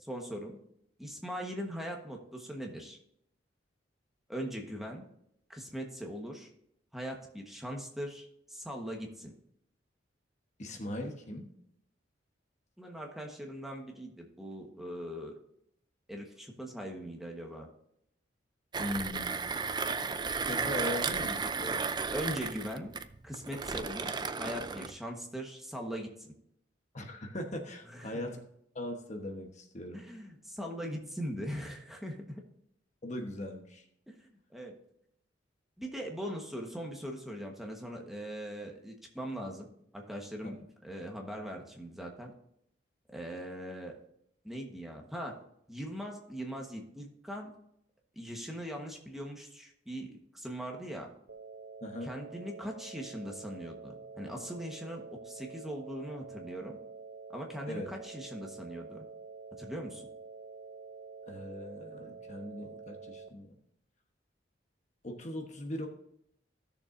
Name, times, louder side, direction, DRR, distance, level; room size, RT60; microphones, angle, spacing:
voice 1, 0.1-0.5 1.0-3.0 4.3-5.0 5.5-6.5 6.9-9.3 12.8-15.4 16.1-17.7 22.1-22.9 23.2-26.3 27.9-28.4 29.9-32.4 34.1-34.7 35.8-39.7 39.9-40.6 40.8-42.3 43.1-44.0 44.4-45.3 45.7-47.5 48.2-51.1 52.0-56.8 57.3-59.0 59.6-60.0, equal, ahead, 1 dB, 1.2 m, -40 dB
voice 2, 10.6-11.5 18.8-19.4 20.5-21.8 26.9-28.4 28.7-30.0 33.0-33.8 51.8-52.1 57.7-57.9 61.3-63.6 65.0-65.9, left 1 dB, 40° left, 4 dB, 1.1 m, -39 dB
Mechanisms, 18.7-25.0, right 5 dB, 25° right, 0.4 m, -34 dB
sound 1, 51.3-63.3, right 4 dB, 65° right, 0.6 m, -48 dB
15.5 x 6.8 x 2.6 m, 0.73 s
head